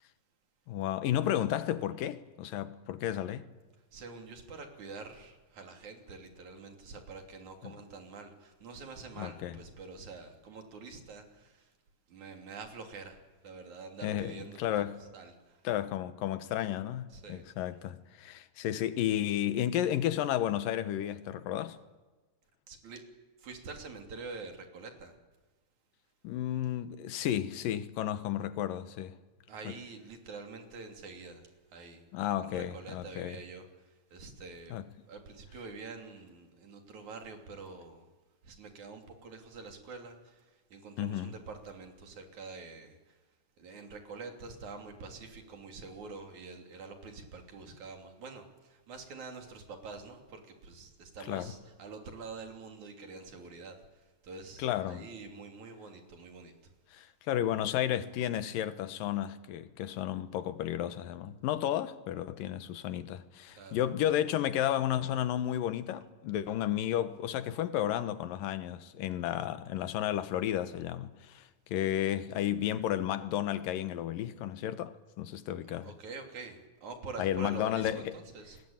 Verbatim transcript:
Wow. ¿Y no preguntaste por qué? O sea, ¿por qué esa ley? Según yo es para cuidar a la gente, literalmente, o sea, para que no coman tan mal. No se me hace Ok. mal, pues, pero, o sea, como turista me, me da flojera, la verdad, andar Eh, pidiendo como claro, sal. claro, como, como extraña, ¿no? Sí. Exacto. Sí, sí. ¿Y en qué, en qué zona de Buenos Aires vivías? ¿Te recordás? Li- ¿Fuiste al cementerio de Recoleta? Mm, sí, sí, conozco, me recuerdo, sí. Ahí, literalmente enseguida, ahí, Ah, ok, en Recoleta ok, vivía yo. Este, ok. al principio vivía en, en otro barrio, pero pues, me quedaba un poco lejos de la escuela y encontramos Ujú. un departamento cerca de, de- en Recoleta, estaba muy pacífico, muy seguro y el- era lo principal que buscábamos. Bueno, más que nada nuestros papás, ¿no? Porque pues estamos Claro, al otro lado del mundo y querían seguridad. Entonces, claro. ahí muy, muy bonito, muy bonito. Claro, y Buenos Aires tiene ciertas zonas que, que son un poco peligrosas, además. No todas, pero tiene sus zonitas. Claro. Yo, yo, de hecho, me quedaba en una zona no muy bonita de un amigo, o sea, que fue empeorando con los años, en la, en la zona de la Florida se llama, que es ahí bien por el McDonald's que hay en el obelisco, ¿no es cierto? Entonces te ubicas. Ok, ok. Vamos por ahí Hay el por el McDonald's, obelisco de- entonces.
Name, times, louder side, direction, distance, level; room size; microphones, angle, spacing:
voice 1, 0.7-3.5 9.2-9.6 14.0-15.0 15.6-21.8 26.2-29.2 29.7-29.8 32.1-33.4 34.7-34.9 41.0-41.3 51.3-51.5 54.6-55.0 56.9-75.9 77.2-78.1, left 11 dB, 90° left, 2.8 m, -32 dB
voice 2, 3.9-11.7 12.1-14.8 15.1-15.7 17.1-17.5 22.7-23.0 23.4-25.1 29.5-32.1 32.4-34.8 35.1-38.1 38.4-43.2 43.6-56.7 63.5-63.8 75.8-78.6, right 4 dB, 60° right, 4.4 m, -46 dB
30.0 x 21.5 x 8.8 m
omnidirectional pair, 3.8 m